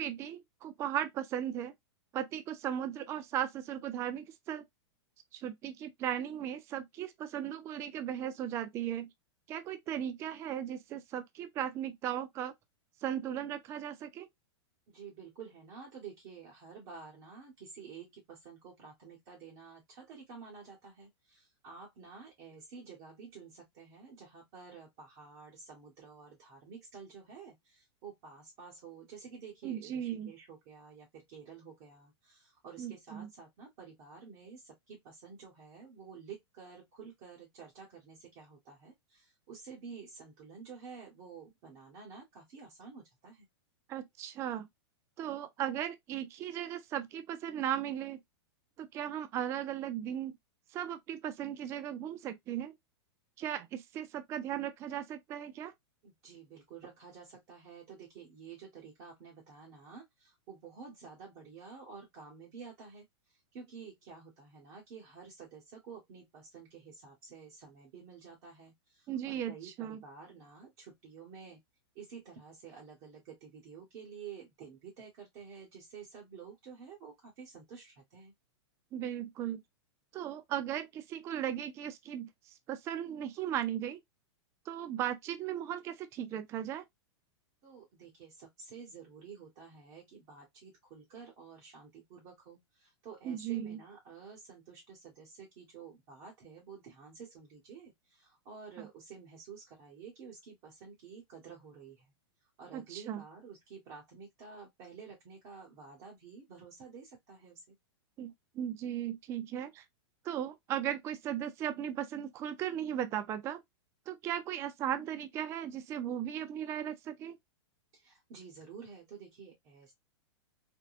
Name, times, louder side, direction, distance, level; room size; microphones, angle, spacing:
voice 1, 0.0-1.7 2.1-4.6 5.3-9.1 9.5-12.5 13.0-14.3 29.6-30.3 32.8-33.3 43.9-44.7 45.2-48.2 48.8-50.4 50.7-52.8 53.4-55.7 69.1-70.0 78.9-79.6 80.1-82.3 82.7-84.0 84.7-86.8 93.2-93.8 98.8-98.9 102.7-103.2 108.2-109.8 110.2-113.6 114.1-117.4, right 10 dB, 20° right, 0.3 m, -37 dB
voice 2, 14.9-43.5 56.0-71.6 71.9-78.3 87.6-102.1 102.4-107.8 117.9-119.9, right 6 dB, 40° right, 1.1 m, -51 dB
3.6 x 2.2 x 2.3 m
supercardioid pair, 150°, 15 cm